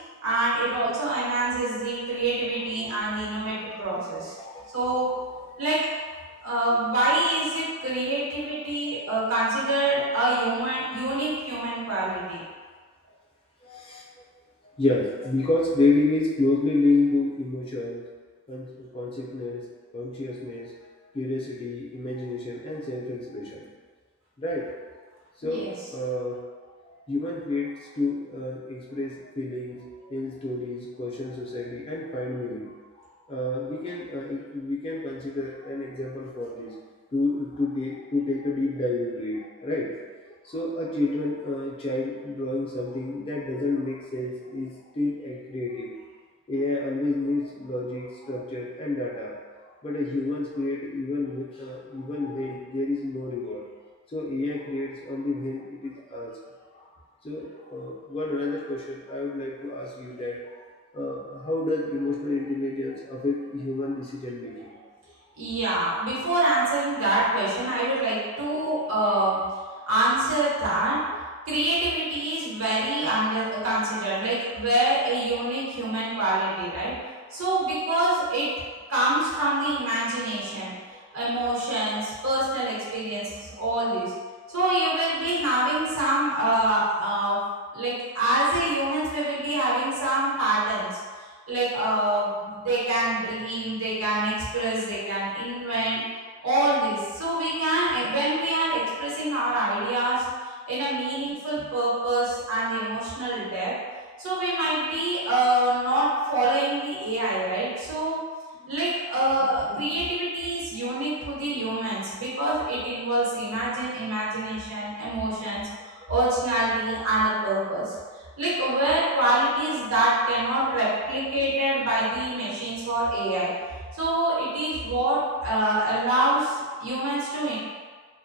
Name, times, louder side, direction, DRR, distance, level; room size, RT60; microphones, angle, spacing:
voice 1, 0.2-4.3 4.7-5.1 5.6-5.9 6.4-12.4 25.4-25.7 65.4-69.6 69.9-71.0 71.4-76.9 77.3-78.5 78.9-80.7 81.1-84.1 84.5-87.4 87.7-90.9 91.2-96.0 96.4-103.7 104.2-108.2 108.7-115.6 116.1-117.9 118.4-123.5 124.0-127.6, right 1 dB, 85° right, -8 dB, 1.0 m, -25 dB
voice 2, 2.4-3.6 4.4-5.5 5.9-6.1 6.9-7.1 8.5-8.9 13.6-14.1 14.8-18.0 18.5-19.6 19.9-20.7 21.1-23.7 24.4-24.7 25.4-26.4 26.9-32.7 33.3-36.7 37.1-39.9 40.4-45.9 46.5-49.5 49.8-53.6 54.1-56.3 57.2-60.5 60.9-64.8 70.5-70.7 79.6-79.7 80.9-81.0 85.2-85.3 96.0-96.1 101.6-101.7 108.6-108.7 109.6-109.8 110.8-110.9 112.0-112.1 113.2-113.3 115.5-115.6 121.4-121.5 124.3-124.4, left 2 dB, 25° left, -4 dB, 0.4 m, -30 dB
2.5 x 2.2 x 2.6 m, 1.5 s
head